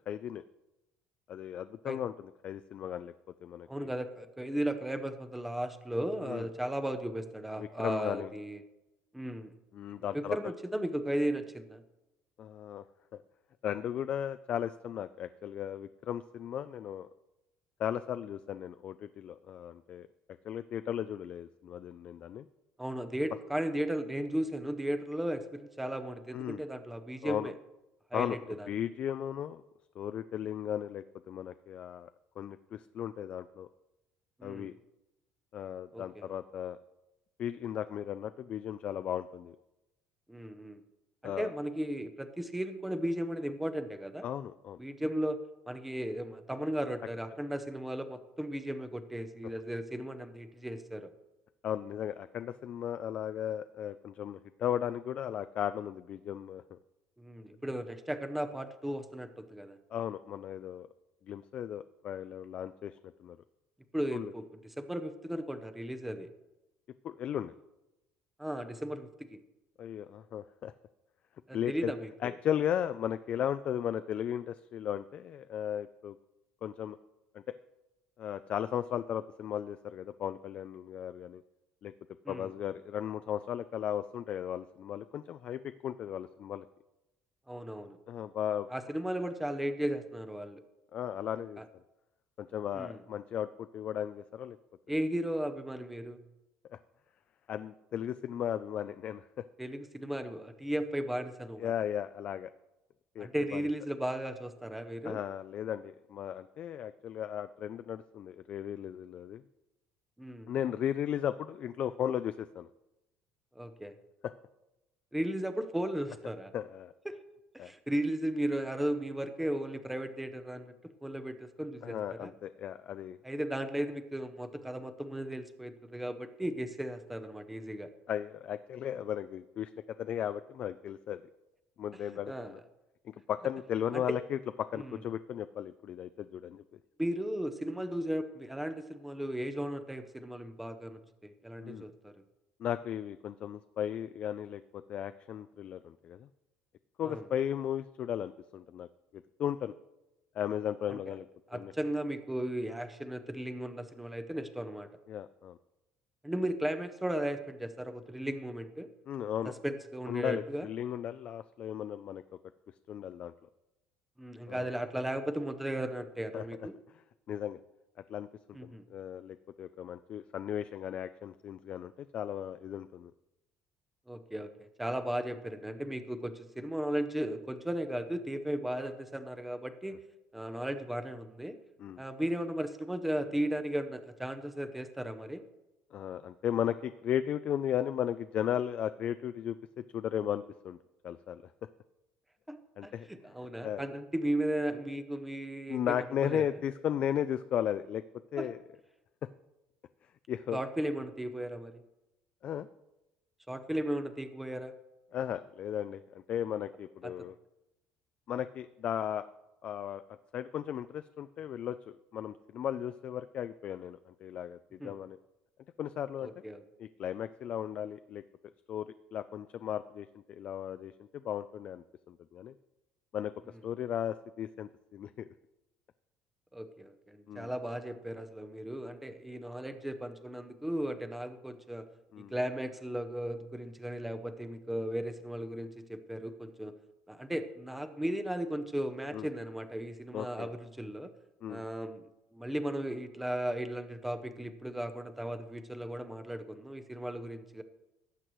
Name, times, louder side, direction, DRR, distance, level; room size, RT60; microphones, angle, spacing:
voice 1, 0.1-0.4 1.3-3.1 3.4-3.9 6.2-6.5 7.6-8.3 9.7-10.4 12.4-12.8 13.1-13.2 13.6-17.1 17.8-20.1 20.4-22.5 26.3-26.6 27.2-27.5 28.1-29.6 30.0-32.1 32.4-33.7 34.4-34.7 35.5-36.8 37.4-39.6 41.2-41.5 44.2-44.8 51.6-56.8 59.9-60.9 61.3-63.4 64.1-64.3 67.0-67.5 69.8-70.7 71.5-71.9 72.2-76.2 76.6-77.0 77.3-77.4 78.2-81.4 81.8-81.9 82.3-86.6 88.1-88.7 90.9-91.6 92.4-94.6 96.7-96.8 97.5-99.2 101.6-102.5 103.2-103.7 105.0-109.4 110.5-112.7 114.2-114.3 116.5-116.9 117.6-117.7 121.8-123.2 128.1-131.2 131.8-132.6 133.0-136.6 141.6-141.8 142.6-146.3 147.0-148.9 149.1-149.7 150.4-151.3 151.5-151.7 155.1-155.6 159.1-159.6 160.1-162.2 162.9-163.3 164.5-164.7 166.3-166.7 167.3-167.6 168.1-173.1 181.8-182.0 185.9-190.8 191.0-191.5 192.8-193.1 193.6-193.9 195.7-198.0 198.3-198.6 200.3-200.6 202.4-202.7 205.1-207.4 208.3-209.3 209.6-210.0 210.3-211.8 212.1-215.2 215.8-216.3 216.8-218.2 218.7-218.9 219.1-222.5 223.1-223.3 223.6-225.3 227.3-227.5 232.1-232.3 239.1-239.3 240.1-240.5 241.4-241.6, left 10 dB, 40° left, 11 dB, 0.3 m, -36 dB
voice 2, 3.7-8.6 9.1-9.5 10.1-11.8 22.8-27.5 28.1-28.7 34.4-34.7 35.9-36.3 40.3-40.8 41.2-44.2 44.8-45.4 45.7-51.1 57.2-59.8 63.9-64.5 64.8-66.3 68.4-69.4 71.5-72.3 82.2-82.5 87.5-88.0 88.7-90.6 91.6-91.7 92.7-93.0 94.9-96.2 99.6-101.7 103.2-105.2 110.2-110.5 113.6-113.9 115.1-116.5 117.1-117.2 117.5-120.7 121.0-122.3 123.2-127.9 132.3-132.5 133.9-134.2 134.7-135.0 137.0-142.1 147.0-147.2 150.9-151.0 151.5-154.9 156.2-158.9 159.4-160.7 164.2-166.7 168.5-168.8 174.1-180.0 180.3-181.6 182.0-185.4 192.5-196.5 198.4-198.5 200.5-201.7 203.5-204.8 207.0-207.1 214.8-214.9 216.2-216.6 226.5-231.9 232.3-236.7 237.1-241.1 241.5-242.0 242.3-247.6, right 1 dB, 5° right, 8 dB, 0.6 m, -36 dB
18.5 x 8.1 x 3.1 m, 0.95 s
cardioid pair, 165°, 3 cm